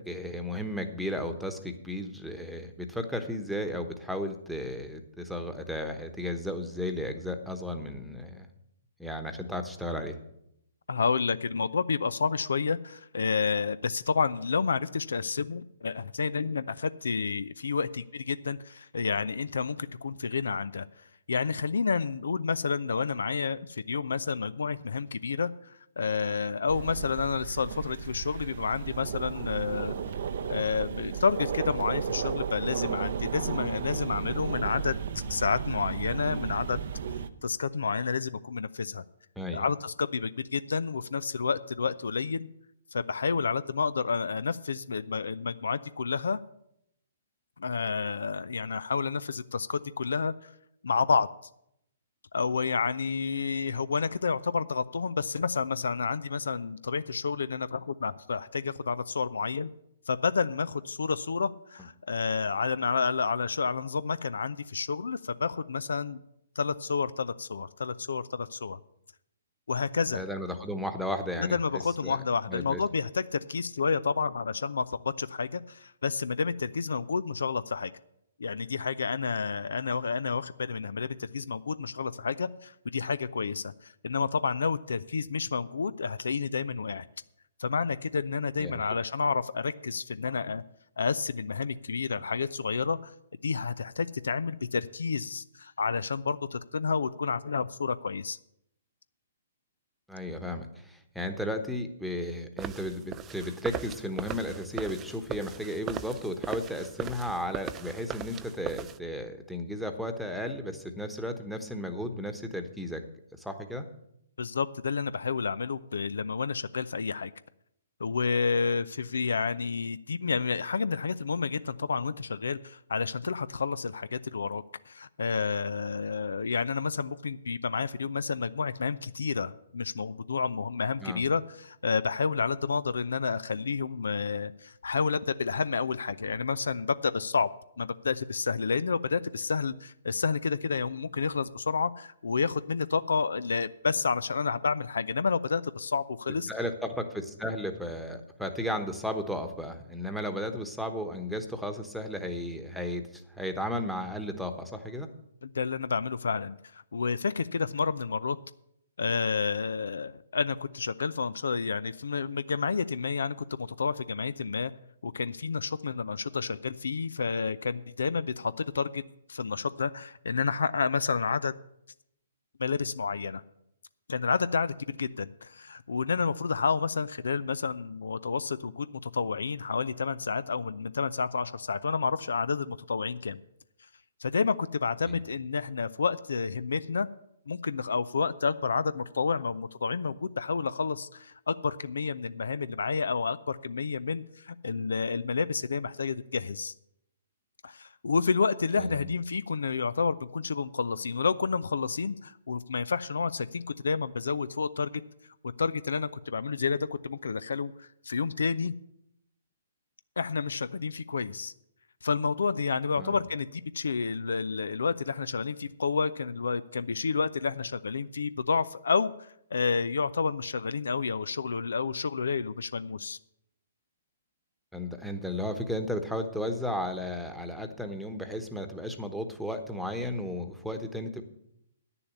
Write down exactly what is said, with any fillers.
آآ مهمة كبيرة أو task كبير آآ بتفكّر فيه إزاي أو بتحاول ت تصغ ت تجزّأه إزاي لأجزاء أصغر من يعني عشان تعرف تشتغل عليه؟ هاقول لك، الموضوع بيبقى صعب شوية آآ، بس طبعًا لو ما عرفتش تقسّمه أ هتلاقي دايمًا أخدت فيه وقت كبير جدًا، يعني أنت ممكن تكون في غنى عن ده. يعني خلّينا نقول مثلًا لو أنا معايا في اليوم مثلًا مجموعة مهام كبيرة آآ، أو مثلًا أنا لسه الفترة دي في الشغل بيبقى عندي مثلًا آآ، target كده معيّن في الشغل بقى لازم أعدّي لازم أ لازم أعمله من عدد ساعات معيّنة، من عدد تاسكات معيّنة لازم أكون منفّذها. عدد أيوه. التاسكات بيبقى كبير جدًا، وفي نفس الوقت الوقت قليل، فباحاول على قد ما أقدر أ أنفّذ الم المجموعات دي كلّها آآ، يعني أحاول أنفّذ التاسكات دي كلّها مع بعض، أو يعني هو أنا كده يعتبر ضغطتهم، بس مثلًا، مثلًا أنا عندي مثلًا طبيعة الشغل إن أنا باخد باحتاج آخد عدد صور معيّن، فبدل ما آخد صورة، صورة آه. آآ، على م على على ش على نظام مَكَن عندي في الشغل، فباخد مثلًا تلات صور، تلات صور، تلات صور، تلات صور، وهكذا. بدل ما تاخدهم واحدة، واحدة يعني بدل ما بحيث باخدهم واحدة، واحدة. ما الموضوع يبقاش بيحتاج تركيز شوية طبعًا علشان ما اتلخبطش في حاجة، بس ما دام التركيز موجود مش هاغلط في حاجة. يعني دي حاجة أنا أنا واخ أنا واخد بالي منها، ما دام التركيز موجود مش هاغلط في حاجة، ودي حاجة كويسة. إنما طبعًا لو التركيز مش موجود هتلاقيني دايمًا وقعت. فمعنى كده إن أنا دايمًا يعني علشان أعرف أركّز في إن أنا أ أقسّم المهام الكبيرة لحاجات صغيرة، دي هتحتاج تتعمل بتركيز علشان برضه تتقنها وتكون عاملها بصورة كويسة. أيوه فاهمك. يعني أنت دلوقتي ب أنت بت بت بتركّز في المهمة الأساسية، بتشوف هي محتاجة إيه بالضبط وتحاول تقسّمها على بحيث إن أنت ت ت تنجزها في وقت أقل، بس في نفس الوقت بنفس المجهود بنفس تركيزك، صح كده؟ بالضبط، ده اللي أنا باحاول أعمله ب لمّا وأنا شغّال في أي حاجة. وفي في يعني دي م يعني حاجة من الحاجات المهمة جدًا طبعًا وأنت شغّال علشان تلحق تخلّص الحاجات اللي وراك. آآ يعني أنا مثلًا ممكن بيبقى معايا في اليوم مثلًا مجموعة مهام كتيرة، مش موضوع مه مهام آه. كبيرة. آآ باحاول على قد ما أقدر إن أنا أخلّيهم أحاول أبدأ بالأهم أول حاجة. يعني مثلًا بابدأ بالصعب، ما بابدأش بالسهل، لإن لو بدأت بالسهل، السهل كده، كده ي ممكن يخلص بسرعة وياخد منّي طاقة ل بس علشان أنا باعمل حاجة. إنّما لو بدأت بالصعب وخلص بتستهلك طاقتك في السهل ف فتيجي عند الصعب تُقف بقى، إنما لو بدأت بالصعب وأنجزته خلاص السهل هي هيت هيتعمل مع أقل طاقة، صح كده؟ ده اللي أنا باعمله فعلًا. وفاكر كده في مرّة من المرّات آآ أنا كنت شغّال في أنش يعني في م م جمعيةٍ ما يعني كنت متطوع في جمعيةٍ ما، وكان في نشاط من الأنشطة شغّال فيه، فكان دايمًا بيتحط لي target في النشاط ده إن أنا أحقق مثلًا عدد ملابس معيّنة. كان العدد ده عدد كبير جدًا، وإن أنا المفروض أحققه مثلًا خلال مثلًا متوسط وجود متطوعين حوالي تمن ساعات أو من من تمن ساعات لعشر ساعات، وأنا ما أعرفش أعداد المتطوعين كام. فدايمًا كنت باعتمد أيوه. إن إحنا في وقت هِمِّتنا ممكن نخ أو في وقت أكبر عدد متطوع م متطوعين موجود، باحاول أخلّص أكبر كمية من المهام اللي معايا أو أكبر كمية من ال الملابس اللي هي محتاجة تتجهّز. وفي الوقت اللي إحنا يعني هاديين فيه كنا يعتبر بنكون شبه مخلّصين، ولو كنا مخلّصين وما ينفعش نقعد ساكتين، كنت دايمًا بازوّد فوق الtarget، والtarget اللي أنا كنت باعمله زيادة ده كنت ممكن أدخّله في يوم تاني إحنا مش شغالين فيه كويس. فالموضوع ده يعني بيعتبر آه. كانت دي بتشي ال ال الوقت اللي إحنا شغالين فيه بقوة، كان الو كان بيشيل الوقت اللي إحنا شغالين فيه بضعف، أو آآ يعتبر مش شغالين أوي، أو الشغل قل أو الشغل قليل ومش ملموس. أنت أنت اللي هو فكرة إن أنت بتحاول توزّع على على أكتر من يوم بحيث ما تبقاش مضغوط في وقت معيّن، وفي وقت تاني تب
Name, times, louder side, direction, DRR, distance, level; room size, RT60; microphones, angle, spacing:
voice 1, 0.1-8.5 9.0-10.1 39.4-39.6 70.1-71.6 72.0-72.2 72.5-72.8 88.6-88.8 100.1-113.0 113.3-113.8 131.0-131.2 146.5-153.0 153.4-155.1 185.1-185.2 198.8-199.1 213.0-213.2 224.7-231.2, left 1 dB, ahead, 6 dB, 1.1 m, -34 dB
voice 2, 10.9-20.9 21.3-29.9 30.5-36.8 37.4-39.0 39.5-42.5 42.9-46.4 47.6-50.5 50.8-51.3 52.3-59.7 60.1-66.2 66.6-68.8 69.7-70.2 71.4-77.9 78.4-87.1 87.6-90.6 91.0-93.1 93.4-98.4 114.4-117.3 118.0-137.5 137.8-146.5 155.4-158.4 159.0-164.7 165.0-169.0 169.3-171.5 172.6-173.4 174.1-183.4 184.2-187.1 187.5-196.7 197.6-204.9 205.6-208.7 210.2-211.5 212.0-223.2, left 5 dB, 70° left, 16 dB, 0.4 m, -30 dB
sound 1, 26.7-37.3, right 7 dB, 55° right, 0.7 m, -34 dB
sound 2, 102.6-109.0, right 10 dB, 20° right, 0.4 m, -39 dB
9.9 x 7.0 x 8.2 m, 0.77 s
figure-of-eight pair, 125°, 0 cm